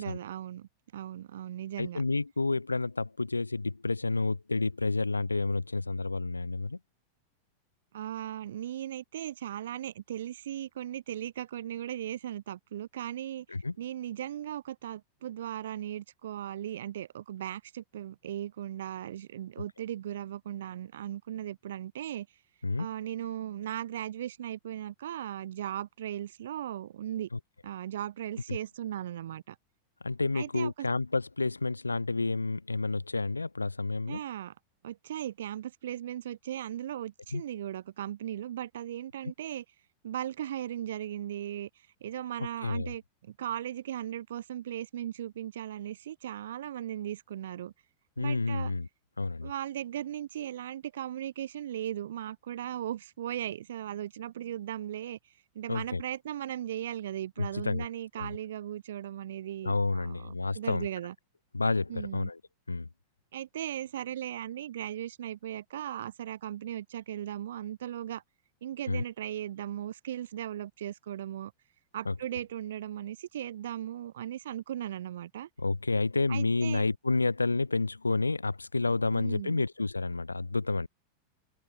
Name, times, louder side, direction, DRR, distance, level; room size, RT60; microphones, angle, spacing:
voice 1, 0.0-2.0 7.9-13.5 13.8-22.3 22.8-27.3 27.6-29.6 30.3-30.9 34.1-34.5 34.8-39.6 40.0-41.7 42.0-47.7 48.2-48.7 49.4-55.2 55.5-61.1 61.9-62.3 63.3-68.2 68.6-71.5 71.9-75.5 76.3-76.9 79.1-79.6, right 11 dB, 60° right, 2.0 m, -37 dB
voice 2, 1.8-6.8 13.5-13.7 22.6-22.9 27.3-27.4 28.5-28.6 30.0-34.2 37.3-37.4 42.6-42.9 48.2-48.9 49.2-49.5 55.7-56.0 57.4-57.9 58.2-58.4 59.6-60.9 61.5-62.4 62.7-62.9 68.9-69.0 72.0-72.1 75.6-80.9, left 3 dB, 80° left, 0.7 m, -30 dB
open air
figure-of-eight pair, 90°, 0 cm